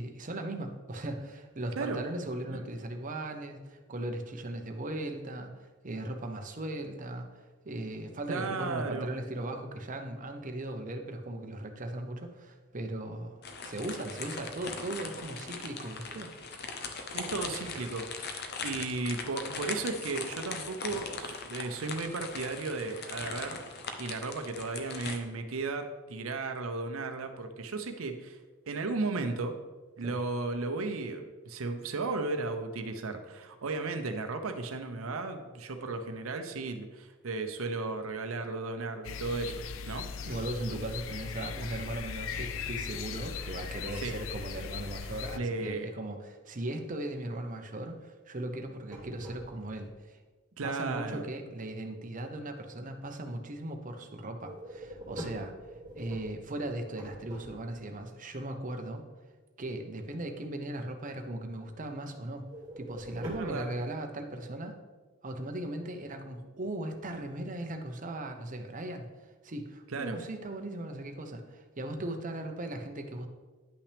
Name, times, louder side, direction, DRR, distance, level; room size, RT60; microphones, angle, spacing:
voice 1, 0.0-13.4 13.6-16.3 30.0-30.2 40.2-50.2 50.6-55.5 55.9-59.0 59.6-62.5 62.8-64.8 65.2-73.3, right 1 dB, 40° right, 5 dB, 0.8 m, -38 dB
voice 2, 8.3-9.1 17.1-23.6 24.0-28.4 28.7-29.6 30.0-39.6 39.9-40.3 43.9-44.2 45.4-45.9 50.6-51.2 63.2-63.7 69.9-70.2, right 3 dB, 90° right, 7 dB, 0.7 m, -35 dB
sound 1, 13.4-25.2, left 4 dB, 55° left, 0.8 m, -40 dB
sound 2, 39.0-45.4, left 6 dB, 70° left, 0.4 m, -39 dB
sound 3, 48.7-49.9 54.4-57.9 62.5-63.7, equal, 20° right, 1.8 m, -44 dB
10.0 x 5.8 x 3.4 m, 1.3 s
head